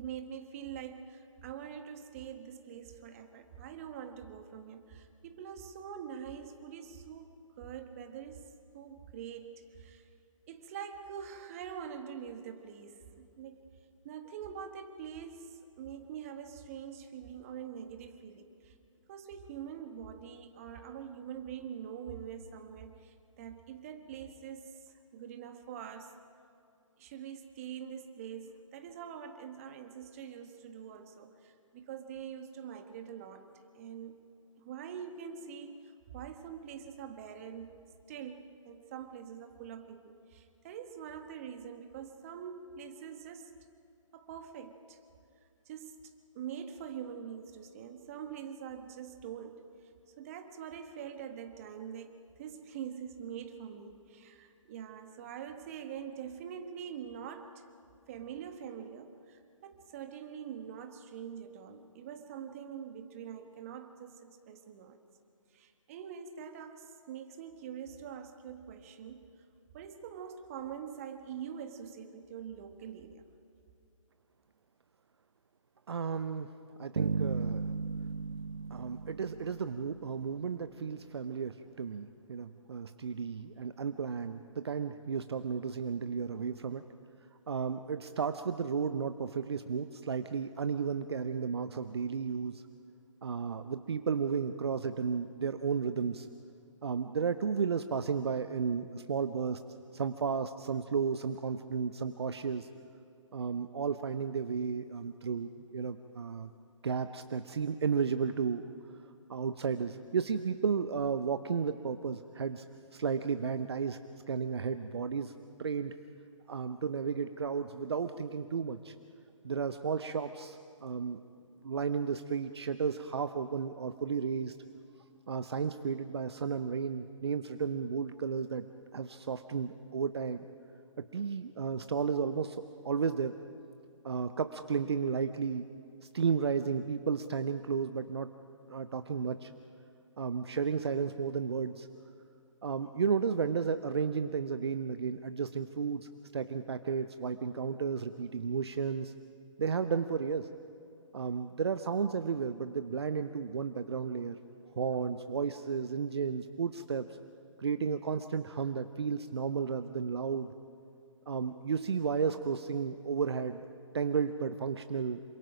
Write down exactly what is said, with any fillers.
made me feel like I wanted to stay at this place forever. I don't want to go from here. People are so nice, food is so good, weather is so great. It's like uh, I don't wanted to leave the place. Like nothing about that place make me have a strange feeling or a negative feeling. Because we human body or our human brain know when we are somewhere that if that place is good enough for us, should we stay in this place. That is how our, our ancestors used to do also, because they used to migrate a lot. And why you can see why some places are barren still and some places are full of people. That is one of the reason, because some places just are perfect, just made for human beings to stay, and some places are just don't. So that's what I felt at that time, like this place is made for me. Yeah, so I would say again, definitely not familiar, familiar, but certainly not strange at all. It was something in between. I cannot just express in words. Anyways, that asks, makes me curious to ask you a question. What is the most common sight you associate with your local area? Um, I think uh, um, it is it is the mo- uh, movement that feels familiar to me. You know, uh, steady and unplanned, the kind you stop noticing until you're away from it. Um, it starts with the road not perfectly smooth, slightly uneven, carrying the marks of daily use, uh, with people moving across it in their own rhythms. Um, there are two wheelers passing by in small bursts, some fast, some slow, some confident, some cautious, um, all finding their way um, through you know uh, gaps that seem invisible to outsiders. You see people uh, walking with purpose, heads slightly bent, eyes scanning ahead, bodies trained um, to navigate crowds without thinking too much. There are small shops um, lining the street, shutters half open or fully raised, uh, signs faded by sun and rain, names written in bold colors that have softened over time. A tea uh, stall is almost always there, uh, cups clinking lightly, steam rising, people standing close but not uh, talking much, um, sharing silence more than words. Um, you notice vendors are arranging things again and again, adjusting foods, stacking packets, wiping counters, repeating motions. They have done for years. Um, there are sounds everywhere, but they blend into one background layer: horns, voices, engines, footsteps, creating a constant hum that feels normal rather than loud. Um, you see wires crossing overhead, tangled but functional,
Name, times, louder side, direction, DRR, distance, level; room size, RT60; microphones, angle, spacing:
voice 1, 0.0-10.1 10.5-13.7 14.0-18.7 19.1-26.2 27.0-34.2 34.6-37.7 38.1-43.5 44.1-45.0 45.6-49.9 50.2-57.6 58.1-65.0 65.5-69.3 69.7-73.2, right 8 dB, 25° right, 7 dB, 1.5 m, -44 dB
voice 2, 75.9-76.5 76.8-77.7 78.7-86.8 87.5-92.6 93.2-96.3 96.8-99.6 99.9-102.7 103.3-106.5 106.8-108.7 109.3-112.6 112.9-114.0 114.3-115.3 115.6-115.9 116.5-118.9 119.4-121.2 121.6-124.6 125.3-128.6 128.9-130.5 131.0-133.4 134.0-135.7 136.0-138.3 138.7-139.5 140.2-141.9 142.6-149.1 149.6-150.5 151.1-154.4 154.8-157.1 157.6-160.5 161.3-163.7 163.9-165.2, right 6 dB, 50° right, 10 dB, 0.8 m, -33 dB
sound 1, 77.0-80.4, right 4 dB, 75° right, 0.5 m, -35 dB
27.5 x 25.5 x 5.2 m, 2.5 s
figure-of-eight pair, 140°, 17 cm